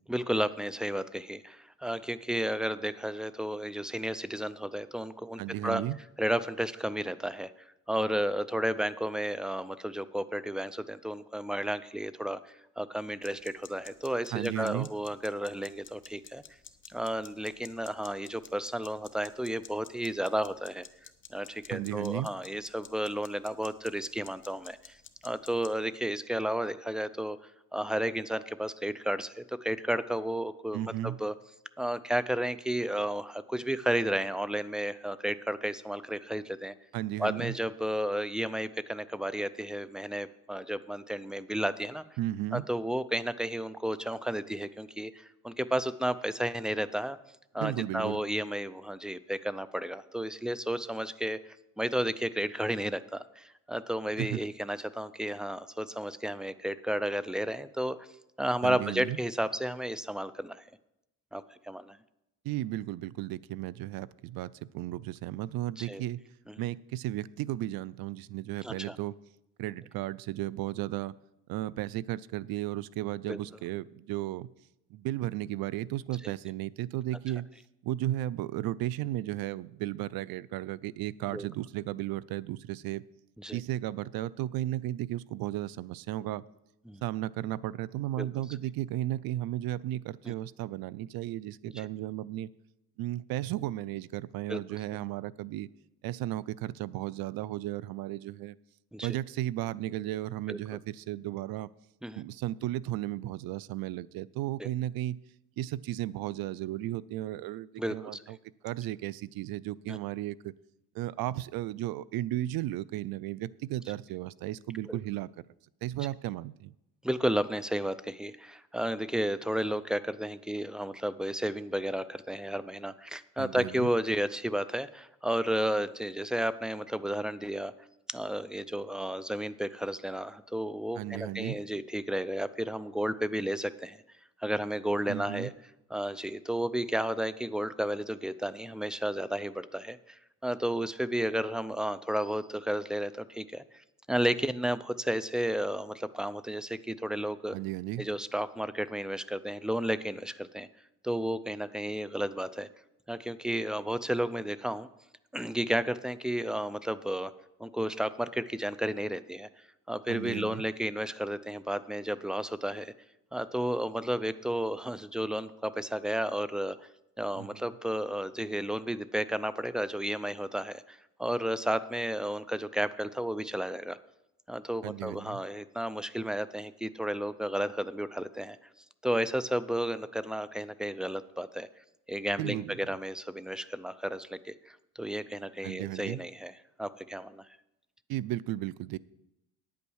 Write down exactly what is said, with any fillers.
बिल्कुल, आपने सही बात कही है। अ, क्योंकि अगर देखा जाए तो ये जो सीनियर सिटीज़न होते हैं, तो उनको उन हाँ पे जी, हाँ थोड़ा जी। रेट ऑफ इंटरेस्ट कम ही रहता है और अ, थोड़े बैंकों में अ, मतलब जो कोऑपरेटिव बैंक्स होते हैं, तो उनको महिला के लिए थोड़ा अ, कम इंटरेस्ट रेट होता है। तो ऐसी हाँ जी, हाँ जगह जी। वो अगर लेंगे तो ठीक है। अ, लेकिन हाँ, ये जो पर्सनल लोन होता है, तो ये बहुत ही ज़्यादा होता है। अ, ठीक है, हाँ जी, हाँ तो जी। हाँ, ये सब लोन लेना बहुत रिस्की मानता हूँ मैं। अ, तो देखिए, इसके अलावा देखा जाए तो अ, हर एक इंसान के पास क्रेडिट कार्ड्स है, तो क्रेडिट कार्ड का वो को हुँ, हुँ। मतलब अ, क्या कर रहे हैं कि अ, ह कुछ भी खरीद रहे हैं ऑनलाइन में अ, क्रेडिट कार्ड का इस्तेमाल करके खरीद लेते हैं। हाँ जी, हाँ बाद में जी। जब अ, ईएमआई पे करने का बारी आती है, महीने अ, जब मंथ एंड में बिल आती है ना, हुँ, अ, हुँ। तो वो कहीं न कहीं उनको चौंका देती है क्योंकि उनके पास उतना पैसा ही नहीं रहता है अ, बिल्कुल, जितना बिल्कुल। वो ईएमआई हाँ जी, पे करना पड़ेगा। तो इसलिए सोच समझ के मैं तो देखिए क्रेडिट कार्ड ही नहीं रखता। अ, तो मैं भी यही कहना चाहता हूँ कि हाँ, सोच समझ के हमें क्रेडिट कार्ड अगर ले रहे हैं तो अ, हाँ हमारा जी, हाँ बजट जी। के हिसाब से हमें इस्तेमाल करना है। आपका क्या मानना है? जी, बिल्कुल, बिल्कुल। देखिए, मैं जो है आपकी इस बात से पूर्ण रूप से सहमत हूँ और जी, देखिए, जी। हुँ, मैं एक किसी व्यक्ति को भी जानता हूँ जिसने जो है पहले अच्छा, तो क्रेडिट कार्ड से जो है बहुत ज़्यादा अ, पैसे खर्च कर दिए और उसके बाद जब बिल्कुल। उसके जो बिल भरने की बारी आई तो उसके पास जी, पैसे जी। नहीं थे। तो अच्छा देखिए, जी, वो जो है अब रोटेशन में जो है बिल भर रहा है क्रेडिट कार्ड का कि एक कार्ड से बिल्कुल। दूसरे का बिल भरता है, दूसरे से जी। तीसरे का भरता है। तो कहीं न कहीं देखिए उसको बहुत ज़्यादा समस्याओं का हुँ, सामना करना पड़ रहा है। तो मैं मानता बिल्कुल हूँ कि सही। देखिए कहीं न कहीं हमें जो है अपनी एक हुँ, अर्थव्यवस्था बनानी चाहिए जिसके जी, कारण जो है हम अपनी उम, पैसों को मैनेज कर पाएँ और बिल्कुल जो है सही। हमारा कभी ऐसा ना हो कि खर्चा बहुत ज़्यादा हो जाए और हमारे जो है जी, बजट से ही बाहर निकल जाए और हमें जो है बिल्कुल। फिर से दोबारा हुँ, हुँ। उम, संतुलित होने में बहुत ज़्यादा समय लग जाए। तो जी, कहीं न कहीं ये सब चीज़ें बहुत ज़्यादा ज़रूरी होती हैं और और देखिए मैं बिल्कुल मानता सही। हूँ कि कर्ज़ एक ऐसी चीज़ है जो कि हुँ, हमारी एक अ, आपस अ, जो इंडिविजुअल कहीं न कहीं व्यक्तिगत जी, अर्थव्यवस्था है इसको बिल्कुल बिल्कुल। हिला कर रख सकता है। इस पर जी। आप क्या मानते हैं? बिल्कुल, आपने सही बात कही है। अ, देखिए थोड़े लोग क्या करते हैं कि अ, मतलब सेविंग वगैरह करते हैं हर महीना हाँ अ, जी, हाँ ताकि जी। वो जी अच्छी बात है और अ, जी जैसे आपने मतलब उदाहरण दिया अ, ये जो अ, ज़मीन पे कर्ज़ लेना तो वो हाँ कहीं जी, न हाँ जी। कहीं जी ठीक रहेगा या फिर हम गोल्ड पे भी ले सकते हैं। अगर हमें गोल्ड हुँ, लेना है हुँ। अ, जी तो वो भी क्या होता है कि गोल्ड का वैल्यू तो गिरता नहीं, हमेशा ज़्यादा ही बढ़ता है। अ, तो उस पे भी अगर हम अ, थोड़ा बहुत कर्ज़ ले रहे हैं तो ठीक है। अ, लेकिन बहुत से ऐसे अ, मतलब काम होते हैं जैसे कि थोड़े लोग हाँ जी, हाँ जी। ये जो स्टॉक मार्केट में इन्वेस्ट करते हैं, लोन लेके इन्वेस्ट करते हैं, तो वो कहीं न कहीं गलत बात है। अ, क्योंकि अ, बहुत से लोग मैं देखा हूँ कि क्या करते हैं कि अ, मतलब अ, उनको स्टॉक मार्केट की जानकारी नहीं रहती है। अ, हाँ फिर जी, भी हाँ लोन जी। लेके इन्वेस्ट कर देते हैं, बाद में जब लॉस होता है अ, तो मतलब एक तो जो लोन का पैसा गया और अ, हुँ, मतलब हुँ। अ, देखिए लोन भी पे करना पड़ेगा जो ईएमआई होता है और साथ में अ, उनका जो कैपिटल था वो भी चला जाएगा। हाँ, तो हाँ जी, हाँ मतलब जी। हाँ, इतना मुश्किल में आ जाते हैं कि थोड़े लोग गलत कदम भी उठा लेते हैं। तो ऐसा सब न करना कहीं न कहीं गलत बात है। ये बिल्कुल, गैम्बलिंग बिल्कुल। वग़ैरह में सब इन्वेस्ट करना कर्ज़ लेके, तो ये कहीं न हाँ कहीं जी, हाँ सही जी। नहीं है। आपका क्या मानना है? जी, बिल्कुल, बिल्कुल।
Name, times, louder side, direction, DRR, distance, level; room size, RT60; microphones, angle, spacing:
voice 1, 0.1-5.8 6.2-7.5 7.9-16.4 16.9-20.8 21.3-25.0 25.2-27.4 27.7-31.3 31.8-36.7 37.2-42.0 42.5-47.2 47.5-58.1 58.4-60.6 61.3-62.0 65.8-66.0 66.5-66.6 68.6-69.0 73.3-73.4 76.2-76.3 81.3-81.5 83.4-83.6 86.9-87.0 88.2-88.3 90.2-90.3 91.8-91.9 94.5-94.6 98.9-99.1 100.5-100.6 102.0-102.2 104.6-104.7 107.8-108.2 109.9-110.0 114.9-115.0 117.0-127.7 128.1-134.0 134.4-135.5 135.9-143.6 144.1-147.6 148.0-150.7 151.0-152.7 153.1-154.9 155.3-157.3 157.6-159.5 159.9-162.9 163.3-166.8 167.2-174.0 174.5-178.6 179.0-181.7 182.1-186.5 186.8-187.5, right 1 dB, ahead, 14 dB, 0.3 m, -32 dB
voice 2, 5.4-6.0 14.3-14.9 21.7-22.3 30.7-31.2 36.9-37.6 42.2-42.6 47.6-48.2 54.2-54.4 58.6-59.2 62.4-66.2 66.6-69.1 69.6-71.1 71.5-74.5 74.9-77.5 77.8-83.0 83.5-86.4 87.0-92.5 93.0-95.7 96.0-98.6 99.0-101.7 102.1-105.2 105.6-108.4 108.6-110.5 110.9-115.3 115.8-116.7 123.4-123.9 131.0-131.6 135.1-135.5 147.5-148.1 160.1-160.6 167.4-167.6 174.8-175.4 182.4-182.9 185.6-186.2 188.1-189.0, right 14 dB, 80° right, 20 dB, 0.5 m, -34 dB
sound 1, 13.2-25.7, left 8 dB, 35° left, 0.8 m, -51 dB
9.4 x 8.5 x 6.3 m, 0.87 s
cardioid pair, 125°, 35 cm